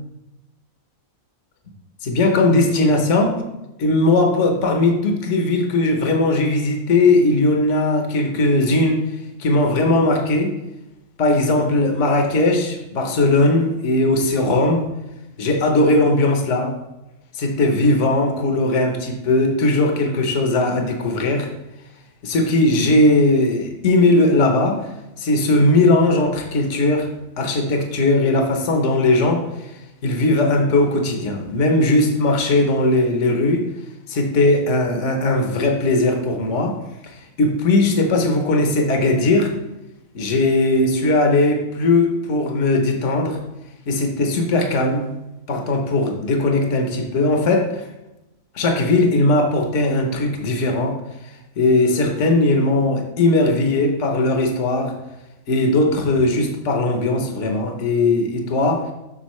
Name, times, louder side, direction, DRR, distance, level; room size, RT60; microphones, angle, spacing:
voice 1, 2.0-3.3 3.8-9.0 9.4-10.5 11.2-14.9 15.4-16.7 17.3-21.5 22.2-24.9 25.2-27.1 27.4-29.7 30.0-33.7 34.1-36.8 37.0-39.5 40.1-43.4 43.9-45.1 45.5-47.8 48.5-51.0 51.6-54.9 55.5-58.9, left 2 dB, 60° left, 3 dB, 1.3 m, -18 dB
8.1 x 6.0 x 3.1 m, 0.96 s
omnidirectional pair, 1.4 m